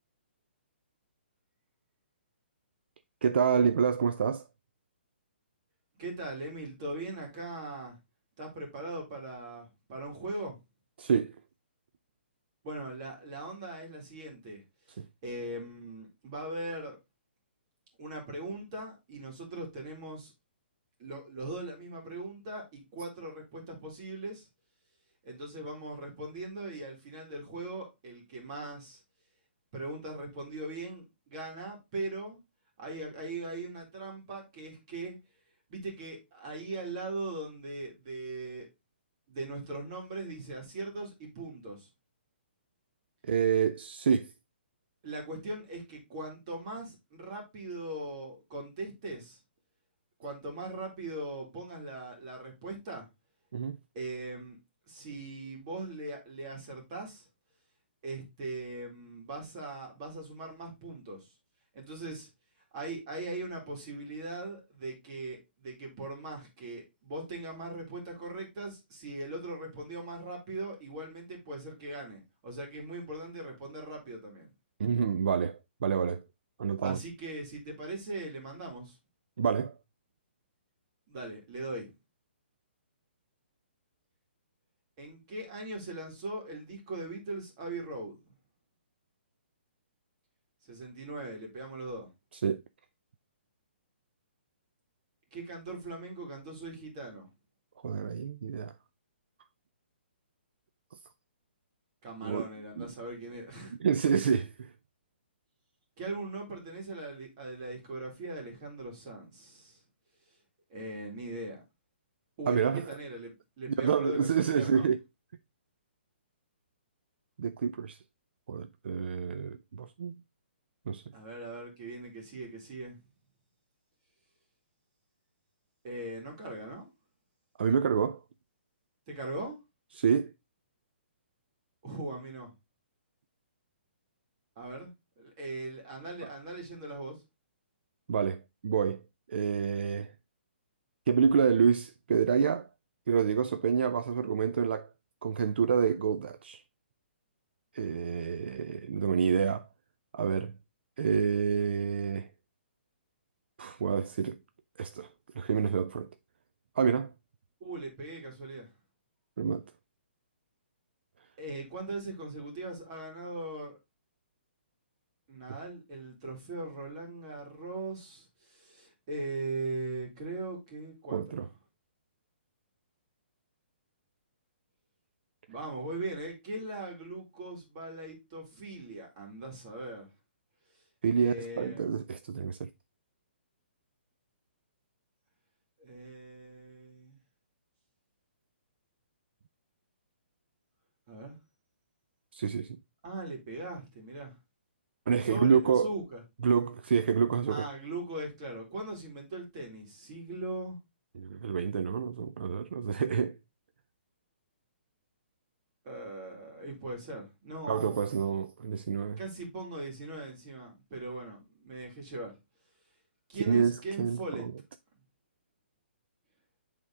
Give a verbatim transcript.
¿Qué tal, Nicolás? ¿Cómo estás? ¿Qué tal, Emil? ¿Todo bien? Acá estás preparado para, para un juego. Sí, Bueno, la, la onda es la siguiente. sí. Em, va a haber una pregunta y nosotros tenemos lo- los dos la misma pregunta y cuatro respuestas posibles. Entonces vamos respondiendo y al final del juego el que más preguntas respondió bien gana, pero hay, hay, hay una trampa que es que, viste que ahí al lado donde de, de nuestros nombres dice aciertos y puntos. Eh, sí, La cuestión es que cuanto más rápido contestes, cuanto más rápido pongas la, la respuesta, ujú, em, si vos le, le acertás, este, mm, vas a, vas a sumar más puntos. Entonces, hay, hay, hay una posibilidad de que, de que por más que vos tengas más respuestas correctas, si el otro respondió más rápido, igualmente puede ser que gane. O sea que es muy importante responder rápido también. ujú, vale, vale, vale. Anotado. Así que si te parece, le mandamos. Vale. Dale, le doy. ¿En qué año se lanzó el disco de Beatles Abbey Road? sesenta y nueve, le pegamos los dos. Sí. ¿Qué cantor flamenco cantó Soy Gitano? Joder, ahí, ni idea. Camarón, Bueno, era, andás a ver quién era. sí, sí. ¿Qué álbum no pertenece a la, li- a la discografía de Alejandro Sanz? Eh, ni idea. Ah, Uh, el mira. Piquetanera, le, le Yo pegamos los también, de sí, sí, casualidad, ¿no? sí. The Clippers. Joder, eh, Boston. No sé. A ver, a ver, qué viene, que sigue, que sigue. Eh, no carga, ¿no? A mí me cargó. ¿Te cargó? Sí. Uh, a mí no. A ver, el, andá, le- andá leyendo las voz. Vale, voy. Eh, ¿qué película de Luis Pedraya y Rodrigo Sopeña basa su argumento en la conjetura de Goldach? Eh, no tengo ni idea. A ver. eh, voy a decir esto. Los Crímenes de Oxford. Ah, mira. Uh, le pegué de casualidad. Me mato. Eh, ¿cuántas veces consecutivas ha ganado Nadal el trofeo Roland Garros? Eh, creo que cuatro. Cuatro. Vamos, voy bien, ¿eh? ¿Qué es la glucosbalaitofilia? Andás a ver. Filia es Eh, esto tiene que ser. eh, a ver. Sí, sí, sí. Ah, le pegaste, mirá. Bueno, es que No, el gluco. azúcar. Gluc, sí, es que gluco es azúcar. Ah, gluco es claro. ¿Cuándo se inventó el tenis? Siglo. El veinte, ¿no? No sé, a ver, no sé. eh, y puede ser. Claro, No, pues no, el diecinueve. casi pongo diecinueve encima, pero bueno, me dejé llevar. ¿Quién ¿Quién es es Ken Ken Follett? Follett?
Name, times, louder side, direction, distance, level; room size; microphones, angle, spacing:
voice 1, 3.2-4.5 11.0-11.4 15.0-15.1 43.2-44.3 53.5-53.8 74.8-76.2 76.6-77.0 79.4-79.7 92.4-92.6 97.8-98.7 102.2-102.5 102.8-102.9 103.8-104.7 112.5-112.9 113.8-115.0 117.4-118.0 118.5-120.2 120.9-121.0 127.6-128.2 130.0-130.3 136.2-136.3 138.1-139.0 139.3-140.1 141.1-142.7 143.1-144.9 145.2-146.6 147.7-149.7 150.1-150.5 151.0-152.3 153.6-154.4 154.8-156.1 156.8-157.1 159.4-159.6 171.1-171.5 181.0-182.7 192.3-192.8 195.1-195.9 196.4-197.7 201.2-203.4 207.7-209.2 213.4-214.5, right 7 dB, 65° right, 0.4 m, -28 dB
voice 2, 6.0-8.0 8.4-10.6 12.6-14.6 14.9-15.0 15.2-17.0 18.0-20.3 21.0-24.5 25.2-29.0 29.7-32.4 32.8-35.2 35.7-38.7 39.3-41.9 45.0-49.4 50.2-53.1 53.9-54.6 54.9-57.2 58.0-61.3 61.7-62.3 62.7-74.5 76.8-79.0 81.1-81.9 85.0-88.3 90.6-92.1 95.3-97.3 102.0-103.7 106.0-109.8 110.7-111.6 112.4-114.9 121.1-123.0 125.8-126.9 129.1-129.6 131.8-132.5 134.6-134.9 135.2-137.2 157.6-158.7 161.4-163.8 165.3-171.4 175.5-180.1 181.1-182.0 185.8-187.2 191.1-191.4 193.0-194.3 195.2-196.2 197.5-200.8 205.8-208.0 209.2-212.3 213.3-214.5, right 2 dB, 30° right, 2.2 m, -40 dB
8.1 x 3.6 x 3.5 m
hypercardioid pair, 170°, 6 cm